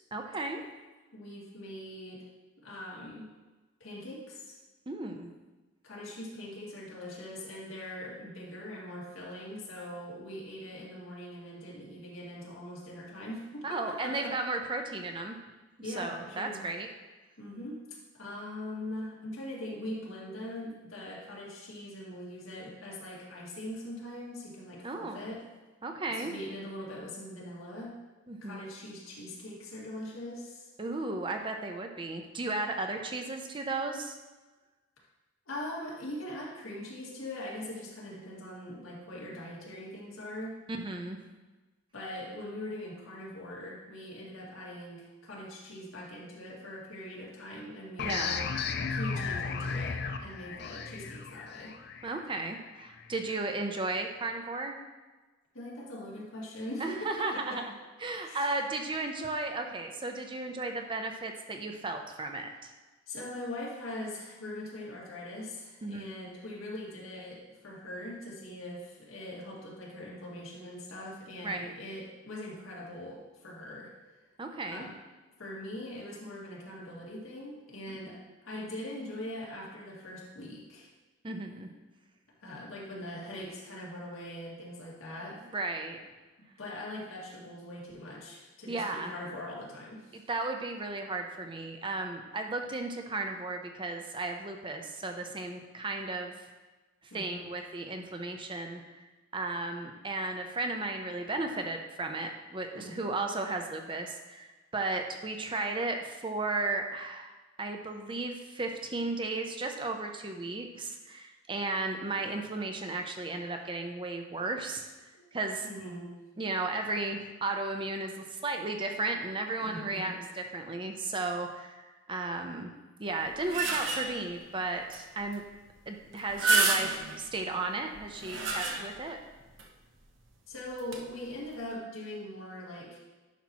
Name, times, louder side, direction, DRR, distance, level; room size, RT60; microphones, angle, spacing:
voice 1, 0.1-0.6 4.9-5.3 13.6-15.4 16.0-16.9 24.8-25.3 25.8-26.3 28.3-28.6 30.8-34.2 40.7-41.2 48.0-48.5 52.0-54.8 56.8-57.6 58.0-62.7 65.8-66.1 71.4-71.7 74.4-74.9 77.9-78.1 81.2-81.7 85.5-86.0 88.7-89.1 90.1-96.3 97.1-99.1 99.3-107.3 107.6-114.9 115.3-115.7 116.4-122.7 123.0-125.4 125.9-129.2, right 2 dB, 25° right, 4 dB, 0.6 m, -35 dB
voice 2, 1.1-2.3 2.6-3.3 3.8-4.6 5.8-14.4 15.8-16.6 17.4-25.5 26.2-27.9 28.4-30.7 35.5-40.6 41.9-48.4 48.9-51.8 55.5-57.6 58.2-58.6 63.1-73.9 74.6-75.0 75.4-80.9 82.4-85.4 86.4-90.2 97.1-97.4 102.7-103.2 115.2-115.3 115.6-116.1 119.6-120.2 130.5-133.0, left 1 dB, 90° left, -4 dB, 2.0 m, -42 dB
sound 1, 48.0-53.3, left 5 dB, 55° left, 0.5 m, -35 dB
sound 2, 123.1-124.3 124.9-125.0 125.3-125.4 126.2-127.2 127.9-129.1 129.6-129.7 130.8-131.0, right 3 dB, 65° right, 1.0 m, -29 dB
10.0 x 5.8 x 2.9 m, 1.2 s
head